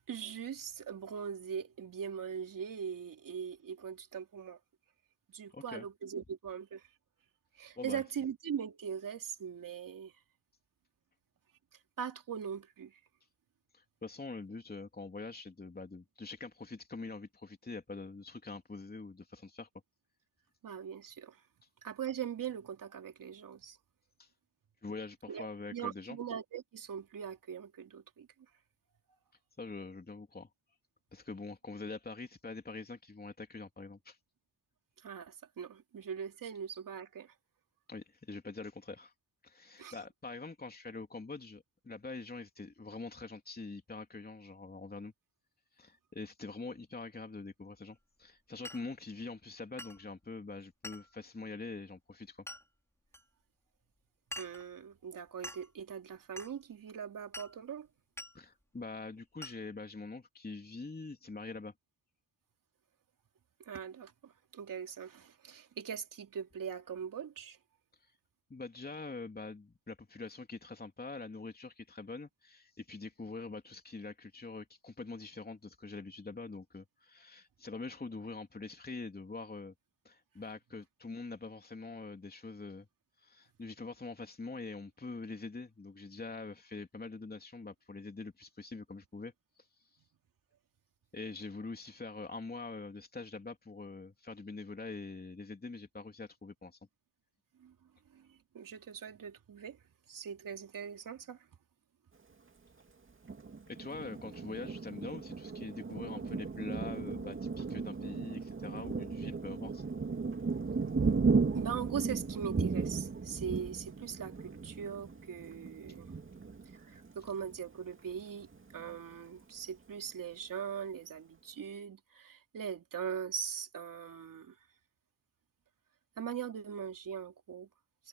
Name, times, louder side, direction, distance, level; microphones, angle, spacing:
voice 1, 0.0-4.6 5.3-6.8 7.6-10.1 12.0-13.0 20.6-21.4 21.8-23.8 25.3-28.3 35.0-37.3 39.8-40.0 54.3-57.9 63.6-67.6 97.6-97.7 98.1-99.8 100.1-101.5 111.5-116.1 116.7-124.6 126.2-127.7, right 7 dB, 70° right, 3.3 m, -41 dB
voice 2, 5.5-5.9 7.8-8.0 13.7-19.7 24.2-24.3 24.8-26.2 29.6-30.5 31.1-34.2 37.9-39.1 39.4-45.1 45.8-52.5 58.3-61.7 68.5-79.7 80.1-82.9 83.2-89.3 91.1-96.8 103.7-109.8, left 3 dB, 25° left, 3.4 m, -44 dB
Glass, 48.6-48.9 49.8-50.0 50.8-51.1 52.5-52.6 53.1-53.2 54.3-54.7 55.4-55.7 56.4-56.6 57.3-57.6 58.2-58.4 59.4-59.6, left 1 dB, 10° left, 5.7 m, -45 dB
Thunder, 103.3-117.6 118.1-118.2 118.5-119.1, right 4 dB, 35° right, 2.6 m, -35 dB
cardioid pair, 70°, 34 cm